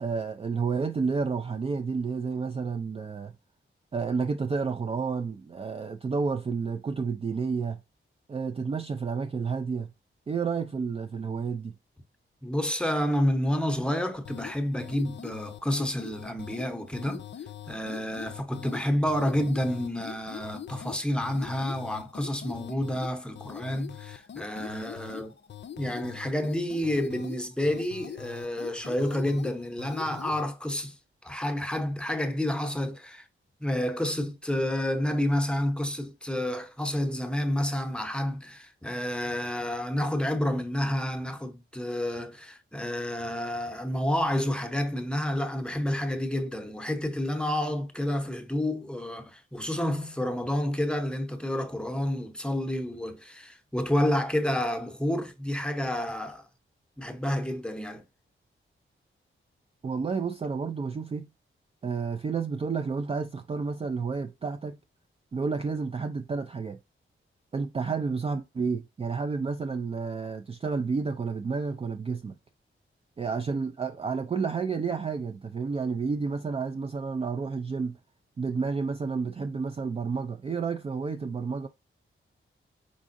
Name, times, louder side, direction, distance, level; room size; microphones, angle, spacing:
voice 1, 0.0-3.3 3.9-7.8 8.3-9.9 10.3-11.7 59.8-61.3 61.8-64.8 65.3-66.8 67.5-72.3 73.2-78.0 78.4-81.7, right 5 dB, 30° right, 0.3 m, -30 dB
voice 2, 12.4-17.2 17.7-25.3 25.8-31.0 31.2-33.2 33.6-56.4 57.0-58.0, left 1 dB, 5° left, 0.8 m, -29 dB
sound 1, 14.2-30.5, left 9 dB, 55° left, 0.5 m, -43 dB
5.1 x 3.6 x 2.5 m
wide cardioid pair, 110°, 21 cm